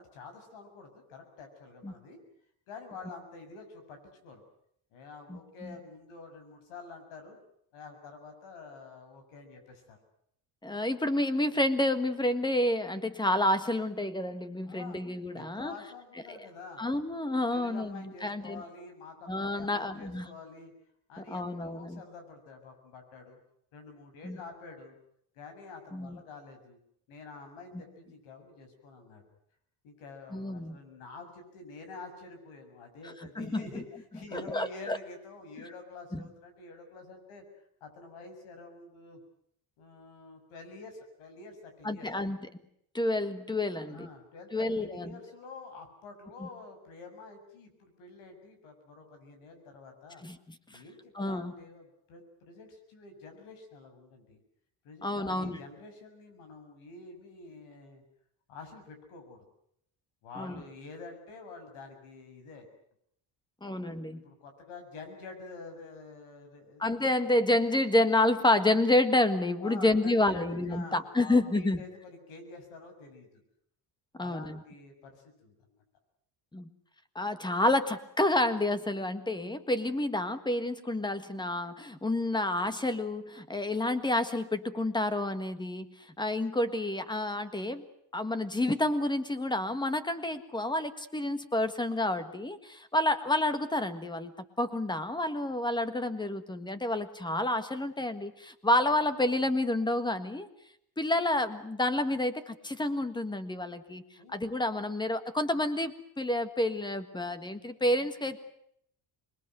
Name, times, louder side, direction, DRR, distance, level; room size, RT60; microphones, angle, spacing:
voice 1, 0.0-2.2 2.7-4.4 4.9-7.4 7.7-10.0 14.7-15.0 15.3-16.8 17.5-20.7 21.1-23.4 23.7-25.0 25.4-26.8 27.1-29.2 29.8-37.4 37.8-39.2 39.8-42.1 43.9-50.2 50.7-54.4 54.8-58.0 58.5-59.4 60.2-62.7 64.1-66.8 69.6-73.4 74.2-75.8 104.2-104.4, left 3 dB, 85° left, 6 dB, 7.2 m, -48 dB
voice 2, 5.3-5.7 10.6-15.7 16.3-16.4 16.8-18.6 19.3-20.3 21.2-22.0 24.2-24.4 25.9-26.2 30.3-30.8 33.0-33.6 34.3-35.0 36.1-36.2 41.8-42.5 42.9-44.1 44.5-45.1 50.2-50.4 50.7-50.8 51.2-51.5 55.0-55.6 60.4-60.6 63.6-64.2 66.8-71.8 74.2-74.6 76.5-76.7 77.2-85.9 86.2-87.8 88.1-94.3 94.6-100.5 101.0-104.0 104.3-108.4, left 1 dB, 10° left, 11 dB, 1.6 m, -29 dB
26.5 x 22.0 x 8.0 m, 0.71 s
cardioid pair, 160°, 48 cm